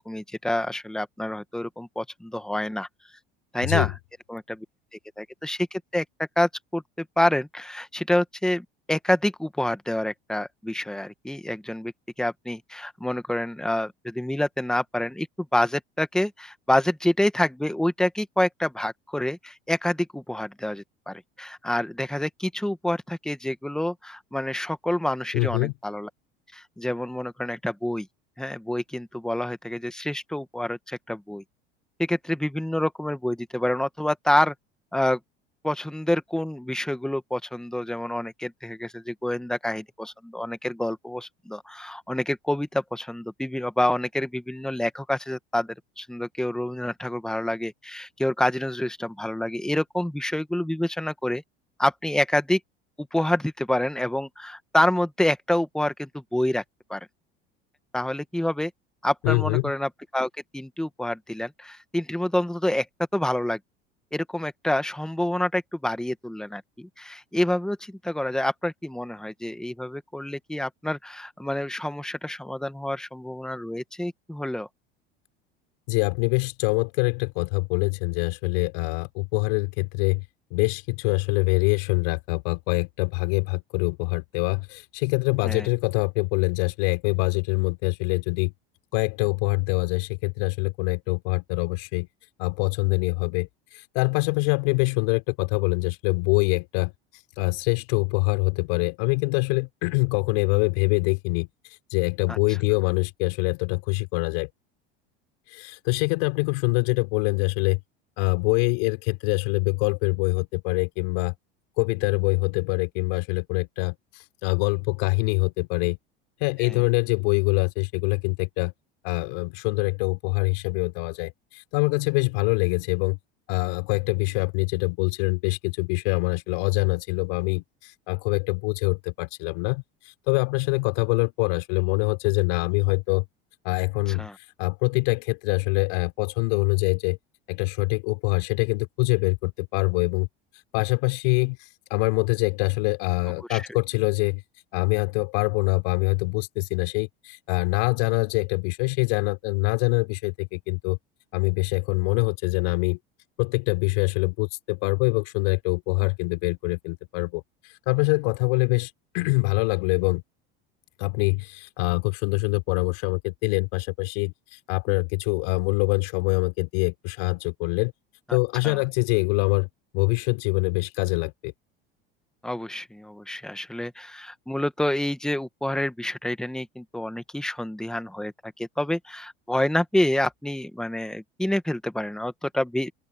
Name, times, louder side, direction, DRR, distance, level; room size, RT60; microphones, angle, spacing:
voice 1, 0.0-2.9 3.5-3.9 4.3-4.7 4.9-6.0 6.4-11.9 12.2-26.1 26.5-28.1 28.4-31.4 32.0-34.5 34.9-35.2 35.6-51.4 51.8-52.6 53.0-56.6 56.9-57.0 57.9-58.7 59.0-62.9 63.1-63.6 64.1-74.7 85.4-85.7 102.3-102.6 116.6-116.8 134.1-134.4 143.5-143.7 168.3-168.4 168.6-168.8 172.4-182.9, left 1 dB, ahead, 1.8 m, -27 dB
voice 2, 25.3-25.7 59.2-59.6 75.9-80.2 80.5-88.5 88.9-92.1 92.4-93.5 93.9-96.9 97.4-101.5 101.9-104.5 105.5-107.8 108.2-111.3 111.8-114.0 114.4-116.0 116.4-118.7 119.0-123.2 123.5-129.8 130.3-133.2 133.6-134.3 134.6-137.2 137.5-140.3 140.7-141.6 141.9-144.4 144.7-151.0 151.3-153.0 153.4-157.4 157.9-160.2 161.0-164.3 164.7-167.9 168.3-169.7 169.9-171.5, left 33 dB, 65° left, 4.6 m, -24 dB
open air
hypercardioid pair, 80°, 30 cm